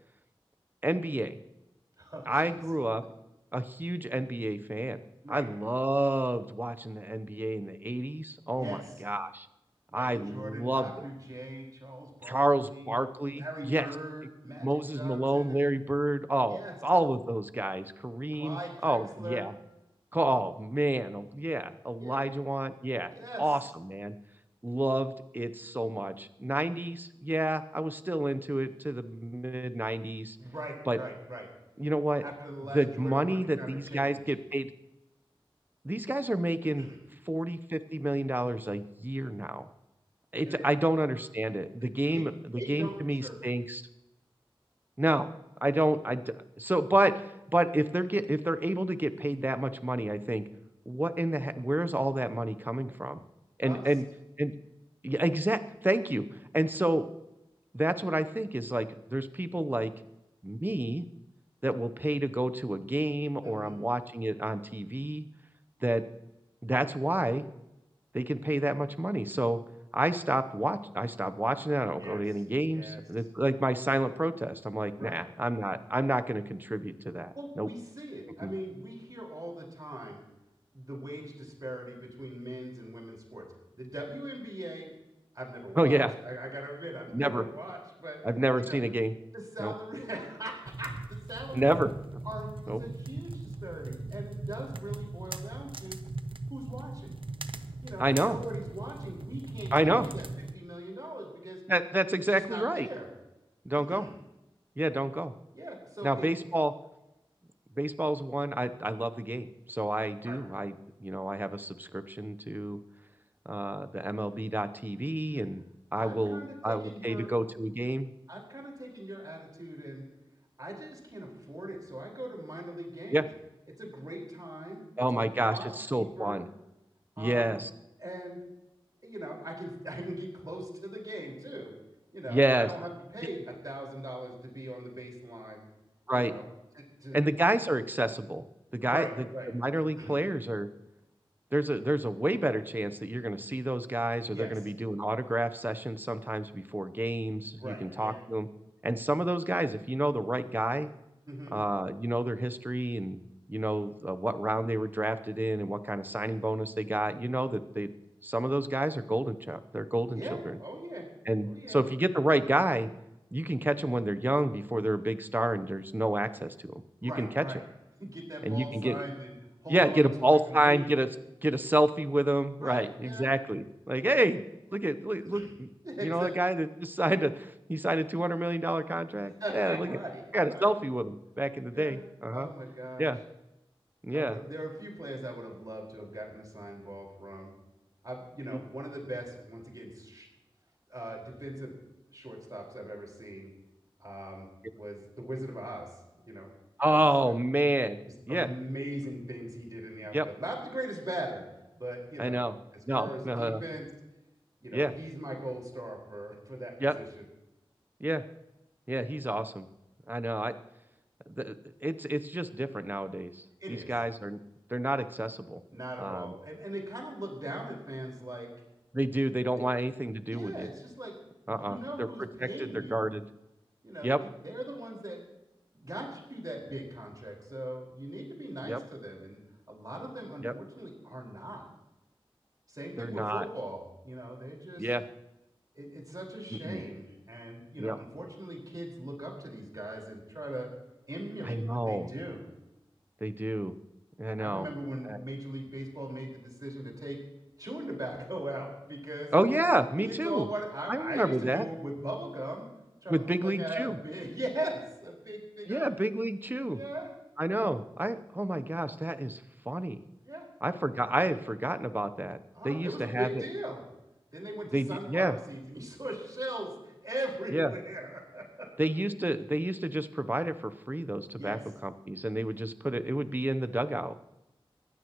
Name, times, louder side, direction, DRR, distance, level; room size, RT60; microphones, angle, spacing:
voice 1, 0.8-1.4 2.3-3.0 3.5-5.0 5.3-9.5 9.9-10.9 12.2-13.9 14.6-19.5 20.1-23.1 23.4-24.1 24.6-30.4 30.9-31.0 31.8-32.2 32.7-34.7 35.8-36.9 37.3-39.7 40.3-43.9 45.0-45.3 45.6-50.4 50.9-53.2 53.6-54.0 54.4-54.5 55.0-56.2 56.5-57.1 57.7-59.9 60.4-61.0 61.6-65.3 65.8-66.0 66.6-67.5 68.1-69.6 69.9-77.7 78.4-78.5 85.8-86.1 87.1-87.4 88.2-89.1 89.6-89.7 91.5-91.9 92.7-92.8 98.0-98.4 99.7-100.1 101.7-102.9 103.6-104.1 104.8-105.3 106.0-106.7 107.8-110.7 111.0-112.8 113.5-115.6 115.9-118.1 123.1-123.2 125.0-126.5 127.2-127.7 132.3-132.7 136.1-136.3 137.1-138.4 138.7-140.7 141.5-148.5 148.8-150.9 151.5-153.2 153.5-157.9 158.2-160.6 161.3-162.9 163.3-166.7 167.0-167.4 168.4-169.0 169.7-171.1 171.4-174.4 174.7-175.7 176.0-180.0 180.3-182.5 183.0-183.2 184.0-184.4 188.5-188.6 196.8-198.0 198.3-198.5 200.1-200.3 202.2-202.5 202.9-203.6 204.7-204.9 206.8-206.9 208.0-208.2 208.9-209.7 210.1-210.5 211.3-214.4 214.7-215.6 216.0-216.3 218.9-220.7 221.5-221.8 222.4-223.2 224.0-224.2 228.6-228.8 230.4-230.5 233.0-233.4 234.8-235.0 236.6-236.8 237.8-238.0 241.4-242.1 243.2-243.7 244.2-244.7 245.1-245.2 249.3-250.5 250.9-251.7 253.1-254.0 255.7-256.8 257.4-259.4 259.7-260.0 260.6-262.4 262.6-263.4 264.7-265.3 267.5-267.7 268.8-274.2, right 1 dB, 20° right, 12 dB, 0.9 m, -29 dB
voice 2, 2.0-2.6 5.2-5.5 8.5-8.9 9.9-12.9 13.3-15.7 16.5-16.7 18.3-19.5 22.0-22.3 23.1-23.4 30.4-31.5 32.2-34.2 36.8-37.0 40.5-40.6 42.1-43.5 53.6-53.8 63.4-63.8 72.0-73.0 75.0-75.2 77.3-80.2 80.7-83.5 83.7-84.9 85.3-88.3 88.5-88.8 89.3-91.7 92.2-96.0 96.5-97.1 97.8-100.3 100.5-101.6 102.3-103.1 103.7-104.1 105.5-106.3 110.2-110.4 116.0-117.3 118.3-120.0 120.6-123.2 123.8-124.9 125.1-126.4 127.2-127.6 128.0-128.4 129.0-131.7 132.1-135.6 136.1-136.4 136.7-137.2 138.9-139.5 140.0-140.2 144.3-144.5 147.6-148.2 151.3-151.5 160.1-161.1 161.4-161.8 167.0-167.6 168.0-169.4 169.6-170.8 172.6-173.3 174.0-174.3 175.3-175.5 175.8-176.3 179.2-180.7 181.7-182.0 182.3-183.1 184.1-187.5 188.0-190.3 190.9-191.7 192.1-193.5 194.0-194.5 194.7-196.5 196.8-197.3 198.3-201.4 201.7-202.4 202.7-203.9 204.6-207.2 213.6-213.9 215.7-218.5 219.6-219.7 220.3-221.1 221.5-223.0 223.8-225.2 225.7-229.4 229.7-231.6 232.7-234.9 235.7-240.7 241.1-242.4 244.4-247.2 247.6-249.3 250.0-252.7 253.0-256.0 256.7-257.1 257.5-257.7 260.2-260.5 262.5-263.8 264.3-268.7 271.4-271.6, right 1 dB, 40° right, -1 dB, 4.9 m, -40 dB
sound 1, 90.7-100.5, right 2 dB, 65° right, 0.8 m, -39 dB
22.5 x 16.0 x 3.1 m, 0.97 s
wide cardioid pair, 55°, 10 cm